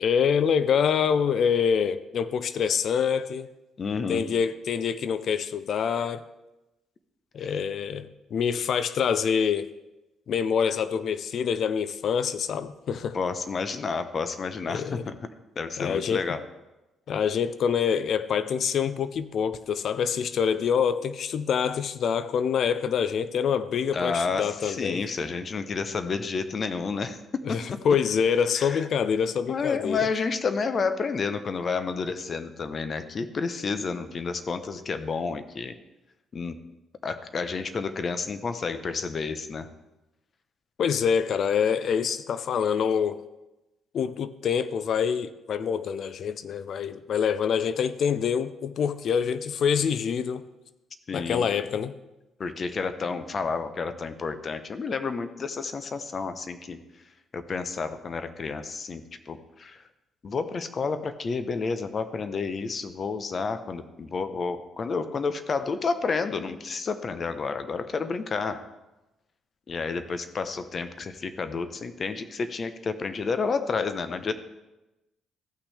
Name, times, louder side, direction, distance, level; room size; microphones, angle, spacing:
voice 1, 0.0-3.5 4.1-6.2 7.3-9.7 10.3-13.2 14.7-15.0 15.8-16.4 17.1-25.0 27.5-30.1 40.8-43.2 43.9-50.5 51.1-51.9, left 7 dB, 60° left, 0.5 m, -26 dB
voice 2, 3.8-4.2 7.4-7.5 13.1-15.2 15.6-16.4 23.9-27.8 28.5-28.9 29.5-35.8 36.3-36.6 37.0-39.7 51.1-51.5 52.4-56.8 57.3-59.8 60.2-68.7 69.7-74.3, left 4 dB, 45° left, 0.8 m, -30 dB
15.0 x 6.1 x 3.3 m
supercardioid pair, 65°, 0 cm